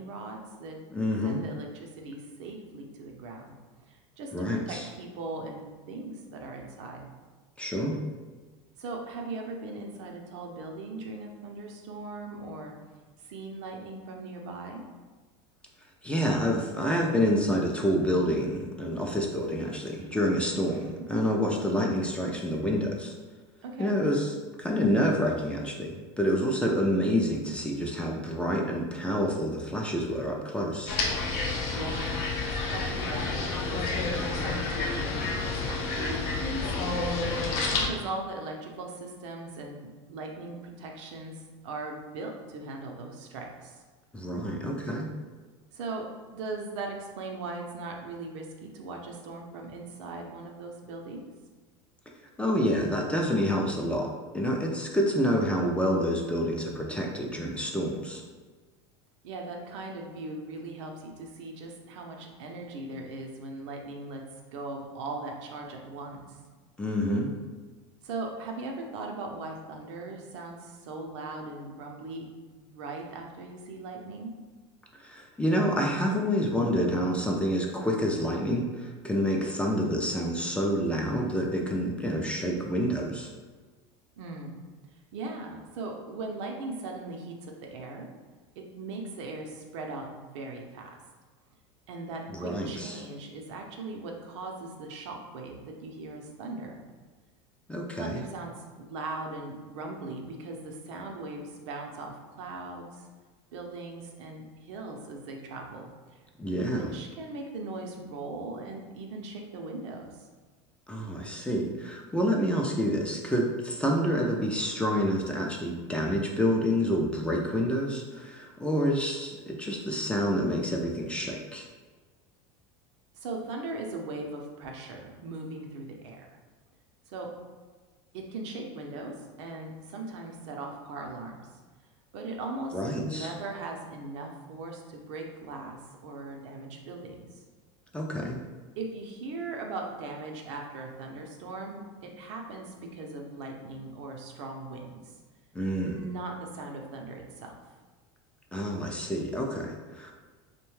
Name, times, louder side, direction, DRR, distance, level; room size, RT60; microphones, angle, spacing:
voice 1, 0.0-0.8 1.2-3.5 3.9-7.1 8.8-12.7 13.2-14.8 20.5-21.0 23.6-23.9 31.7-32.2 32.7-37.0 37.7-43.8 45.7-51.3 59.2-64.2 64.5-66.4 68.0-72.3 72.5-74.3 84.2-84.6 85.1-88.1 88.6-91.0 91.9-96.8 98.0-103.1 103.5-106.2 106.5-110.1 123.1-126.3 127.1-127.3 128.1-131.5 132.1-137.4 138.8-145.0 145.8-147.5, right 2 dB, 75° right, 1 dB, 0.6 m, -39 dB
voice 2, 0.9-1.4 4.3-4.9 7.6-8.0 16.0-23.1 23.8-31.0 44.1-45.1 52.4-58.2 66.8-67.3 75.0-83.3 92.3-93.0 97.7-98.2 106.4-106.9 110.9-121.7 132.7-133.3 137.9-138.4 145.5-146.0 148.5-150.1, equal, 10° left, -1 dB, 0.4 m, -28 dB
sound 1, 30.9-37.9, left 3 dB, 65° left, 0.6 m, -30 dB
2.6 x 2.2 x 3.1 m, 1.4 s
supercardioid pair, 105°, 15 cm